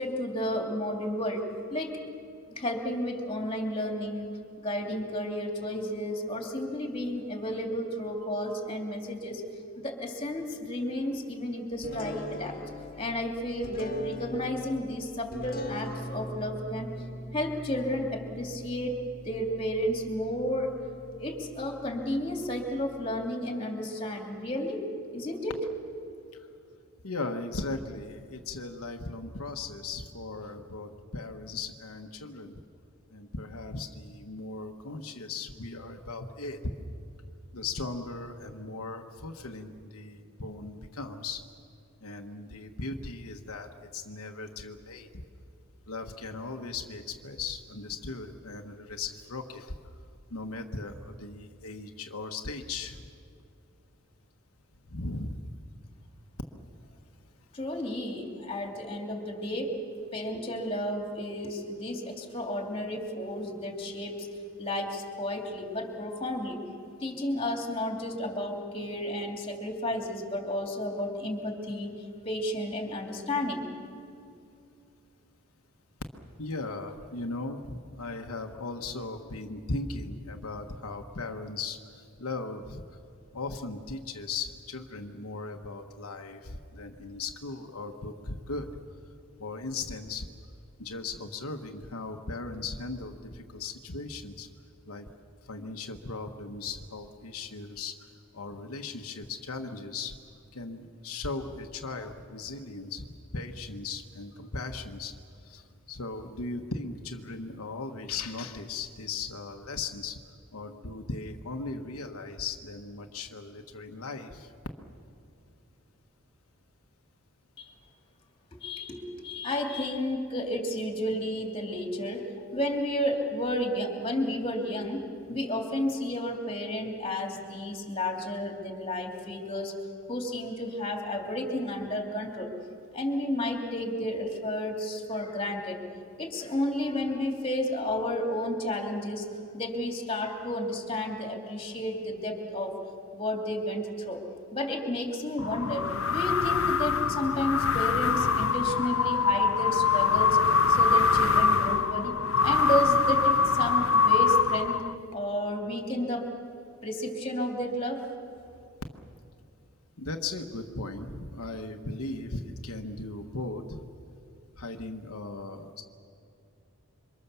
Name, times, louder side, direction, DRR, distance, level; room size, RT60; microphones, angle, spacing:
voice 1, 0.0-2.0 2.5-4.3 4.6-9.4 9.8-12.7 12.9-16.9 17.3-19.0 19.2-20.7 21.2-24.8 25.1-25.5 57.5-59.7 60.1-64.3 64.6-66.6 67.0-71.9 72.2-73.6 117.6-117.7 118.5-129.7 130.1-132.5 132.9-135.8 136.2-139.3 139.5-142.8 143.1-144.2 144.5-150.4 150.7-152.1 152.4-154.8 155.1-156.3 156.8-158.0, left 1 dB, 25° left, 3 dB, 3.0 m, -32 dB
sound 1, 11.8-23.3, left 1 dB, 40° left, 1.9 m, -42 dB
voice 2, 27.0-32.6 33.1-36.7 37.5-41.4 42.0-45.2 45.9-49.8 50.3-53.0 54.9-55.5 76.4-82.8 83.3-88.7 89.4-90.3 90.8-94.5 94.9-95.1 95.5-100.2 100.5-103.1 103.3-105.1 105.4-110.2 110.5-114.5 160.0-163.8 164.6-165.8, left 3 dB, 75° left, 4 dB, 1.3 m, -37 dB
sound 2, 145.4-155.1, left 5 dB, 60° left, 0.7 m, -24 dB
27.5 x 24.0 x 7.0 m, 2.5 s
head